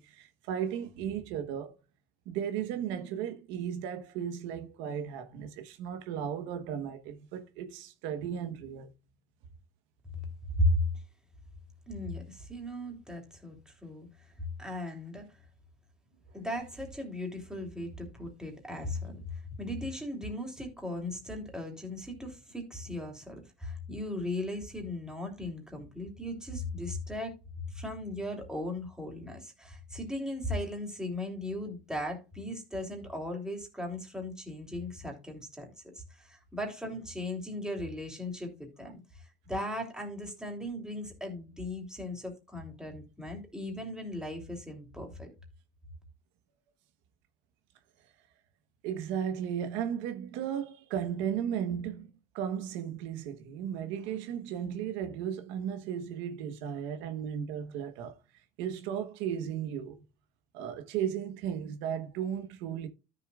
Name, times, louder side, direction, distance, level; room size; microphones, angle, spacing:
voice 1, 0.0-1.8 2.3-8.9 48.8-52.1 52.3-58.2 58.6-60.0 60.5-62.9, right 9 dB, 80° right, 1.2 m, -35 dB
voice 2, 11.9-14.3 14.6-15.4 16.3-27.3 27.7-35.7 35.9-45.3, left 1 dB, 5° right, 3.2 m, -37 dB
13.5 x 6.9 x 2.4 m
cardioid pair, 135°, 19 cm